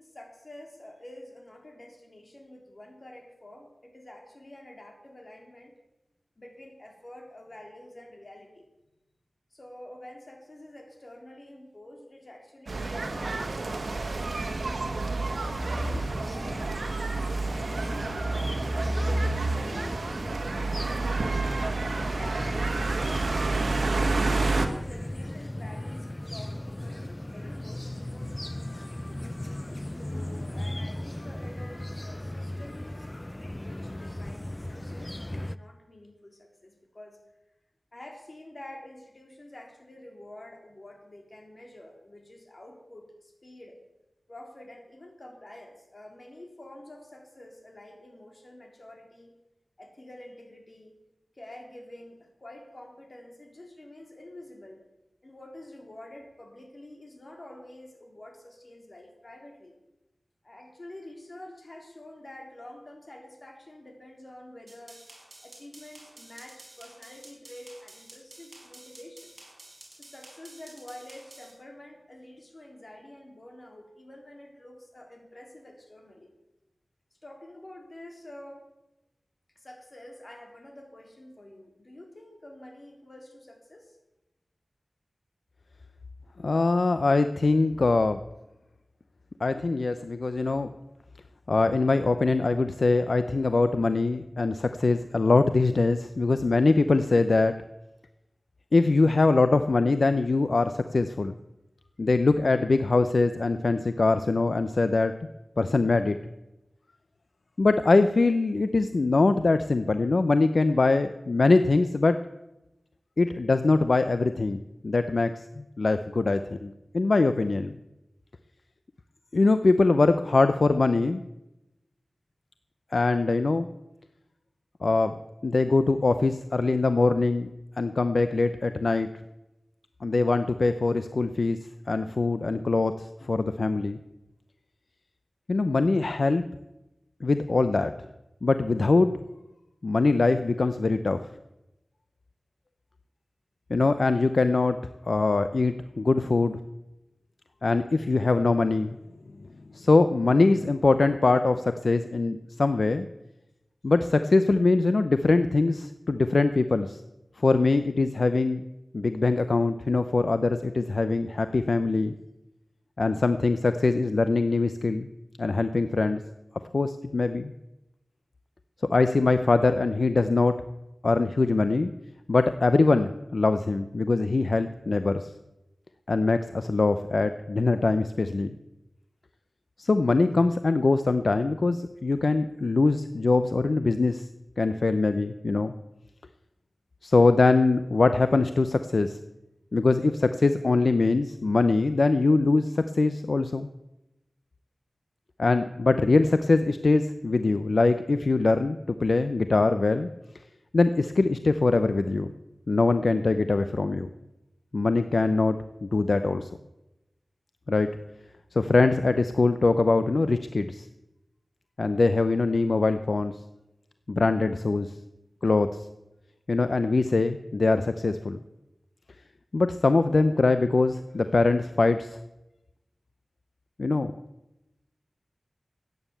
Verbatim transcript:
Success uh, is not a destination with one correct form, it is actually an adaptive alignment between effort, uh, values, and reality. So, when success is externally imposed, it actually creates pressure on individuals to perform flawlessly, while when success is internally imposed, it actually creates pressure on individuals to perform flawlessly. So, definition varies from person to person. So, and I think uh, it is uh, systems which define success and not meaningful success, because I have seen that institutions actually reward what they can measure, which is output, speed, profit, and even compliance. Uh, many forms of success, uh, like emotional maturity, ethical integrity, caregiving, quiet competence, it just remains invisible. And what is rewarded publicly is not always what sustains life privately. Actually, research has shown that long term satisfaction depends on whether achievements match personality traits and intrinsic motivation. So, success that violates temperament uh, leads to anxiety and burnout, even when it looks uh, impressive externally. So, talking about this uh, success, I have another question for you. Do you think uh, money equals to success? Uh, I think uh, I think yes, because you know, uh, in my opinion, I would say I think about money and success a lot these days, because many people say that if you have a lot of money, then you are successful. They look at big houses and fancy cars, you know, and say that person made it. But I feel it is not that simple. You know, money can buy many things, but it does not buy everything that makes life good, I think, in my opinion. You know, people work hard for money, and you know, uh, they go to office early in the morning and come back late at night, and they want to pay for school fees and food and clothes for the family. You know, money help with all that, but without money life becomes very tough. You know, and you cannot uh, eat good food, and if you have no money, so money is important part of success in some way, but successful means, you know, different things to different peoples. For me it is having big bank account, you know, for others it is having happy family, and something success is learning new skill and helping friends, of course it may be. So I see my father, and he does not earn huge money, but everyone loves him because he helps neighbors and makes us laugh at dinner time especially. So money comes and goes sometime, because you can lose jobs or in business can fail maybe, you know. So then what happens to success? Because if success only means money, then you lose success also. And but real success stays with you. Like if you learn to play guitar well, then skill stay forever with you. No one can take it away from you. Money cannot do that also, right? So friends at school talk about, you know, rich kids, and they have, you know, new mobile phones, branded shoes, clothes, you know, and we say they are successful. But some of them cry because the parents fights, you know,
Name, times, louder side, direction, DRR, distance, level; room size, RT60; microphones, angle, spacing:
voice 1, 0.0-5.7 6.4-8.6 9.5-14.1 14.8-20.9 21.9-22.7 23.9-28.4 29.6-33.1 33.5-37.2 37.9-43.8 44.3-49.3 49.8-51.0 51.3-54.9 55.2-59.8 60.4-65.0 65.4-69.5 69.9-76.3 77.2-78.7 79.6-84.0, left 1 dB, 45° left, 2 dB, 3.6 m, -48 dB
sound 1, 12.7-24.7, right 3 dB, 75° right, 1.7 m, -29 dB
sound 2, 15.8-35.6, left 1 dB, 20° left, 0.5 m, -37 dB
sound 3, 64.7-71.5, right 1 dB, 35° right, 5.0 m, -51 dB
voice 2, 86.4-88.2 89.4-90.7 91.5-97.5 98.7-101.3 102.0-105.1 105.6-106.2 107.6-112.2 113.2-117.7 119.3-121.2 122.9-123.7 124.8-125.1 125.4-129.1 130.0-131.6 131.9-134.0 135.5-136.4 137.2-137.9 138.4-139.1 139.8-141.2 143.7-144.8 145.1-146.6 147.6-149.0 149.7-153.1 153.8-157.0 157.4-158.6 158.9-162.1 163.0-165.1 165.4-166.2 166.7-167.5 168.9-170.6 171.0-171.9 172.3-175.3 176.1-178.5 179.8-184.3 184.6-185.7 187.0-189.2 189.7-193.7 195.4-200.1 200.7-202.3 202.7-204.1 204.7-206.5 207.7-207.9 208.5-210.9 211.8-213.3 214.1-214.9 215.4-215.9 216.5-218.4 219.5-222.2 223.8-224.1, left 3 dB, 70° left, 10 dB, 0.6 m, -23 dB
14.5 x 9.4 x 8.4 m, 0.95 s
wide cardioid pair, 65°, 0 cm